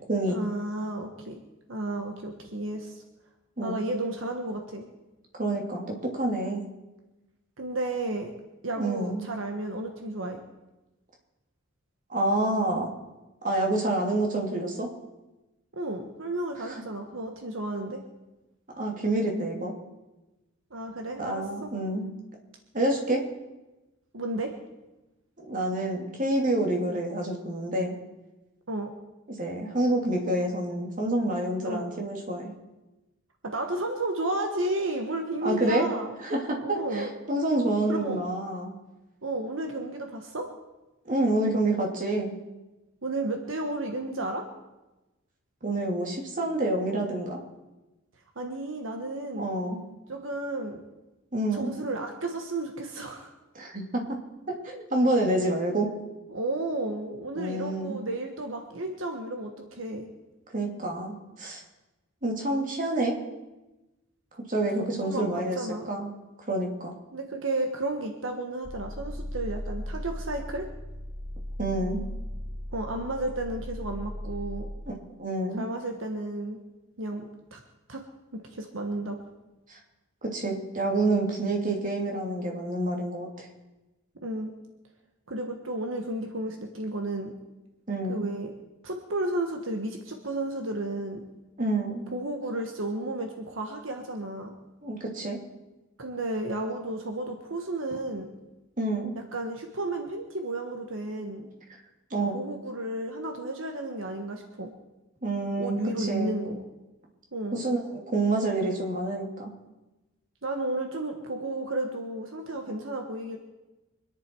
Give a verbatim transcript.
공이. 아, 오케이. 아, 오케이, 오케이. 이해했어. 아, 나 응. 얘 너무 잘하는 것 같아. 그러니까 똑똑하네. 근데 야구 응. 잘 알면 어느 팀 좋아해? 아, 아, 야구 잘 아는 것처럼 들렸어? 응, 설명을 잘했잖아. 어느 팀 좋아하는데? 아, 비밀인데, 이거. 아, 그래? 나, 알았어. 음, 알려줄게. 뭔데? 나는 케이비오 리그를 자주 보는데, 어, 이제 한국 리그에서는 삼성 라이온즈라는 어. 팀을 좋아해. 아, 나도 삼성 좋아하지. 뭘 아, 그래? 비밀이야. 어, 삼성 그럼, 좋아하는구나. 어, 오늘 경기도 봤어? 응, 오늘 경기 봤지. 오늘 몇 대 영으로 이겼는지 알아? 오늘 뭐 십삼 대 영이라든가? 아니, 나는 어, 조금 응. 점수를 아껴 썼으면 좋겠어. 한 번에 내지 말고. 어, 오늘 음, 이러고 내일 또 막 일 점 이러면 어떡해. 그니까. 근데 참 희한해. 갑자기 그렇게 너무 점수를 많이 아깝잖아. 냈을까? 그러니까. 근데 그게 그런 게 있다고는 하더라. 선수들 약간 타격 사이클? 음, 어, 안 맞을 때는 계속 안 맞고, 잘 음. 맞을 때는 그냥 탁탁 이렇게 계속 맞는다고. 그치. 야구는 분위기 게임이라는 게 맞는 말인 것 같아. 음. 그리고 또 오늘 경기 보면서 느낀 거는 그 음, 왜 풋볼 선수들, 미식축구 선수들은 음, 보호구를 진짜 온몸에 좀 과하게 하잖아. 그치. 근데 야구도 적어도 포수는 음, 약간 슈퍼맨 팬티 모양으로 된 어, 보호구를 하나 더 해줘야 되는 게 아닌가 싶어. 옷 음, 위로 그치. 입는 거. 응. 호수는 공 맞을 일이 좀 많으니까. 나는 오늘 좀 보고 그래도 상태가 괜찮아 보이긴.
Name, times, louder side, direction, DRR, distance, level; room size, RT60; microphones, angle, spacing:
voice 1, 0.3-1.4 1.7-3.0 3.6-4.9 7.6-8.3 8.6-10.4 15.7-18.0 20.7-21.7 22.9-23.0 24.1-24.5 28.7-28.9 31.6-31.9 33.4-36.1 36.6-37.1 37.9-38.2 39.2-40.5 43.0-44.4 48.3-49.5 50.1-50.8 51.5-53.3 56.3-60.1 65.0-65.2 65.5-65.9 67.1-70.7 72.7-74.7 75.6-76.6 77.0-77.6 77.9-78.0 78.3-79.2 84.2-84.5 85.3-87.3 88.1-88.5 88.8-91.2 92.1-94.5 96.0-98.3 99.3-101.5 102.3-104.7 105.6-106.6 107.3-107.6 110.4-113.4, right 2 dB, 75° right, 3 dB, 1.4 m, -32 dB
voice 2, 5.4-6.7 8.8-9.2 12.1-12.9 13.4-14.9 16.6-16.8 18.8-19.7 21.2-22.1 22.7-23.2 25.4-27.9 29.3-32.5 35.4-35.9 36.2-38.7 41.0-42.4 45.6-47.4 49.4-49.8 51.3-51.7 53.5-54.0 54.6-55.9 57.4-57.9 60.5-61.6 62.2-63.1 64.5-65.6 65.8-66.1 66.5-66.9 71.6-72.0 74.9-75.0 75.2-75.6 79.7-79.8 80.2-83.5 87.9-88.3 91.6-92.0 94.8-95.4 98.8-99.2 102.1-102.4 105.2-106.4 107.5-109.5, right 1 dB, 40° right, 0 dB, 2.8 m, -28 dB
sound 1, 68.6-74.7, equal, 20° left, 0.9 m, -37 dB
25.5 x 10.5 x 4.6 m, 1.0 s
head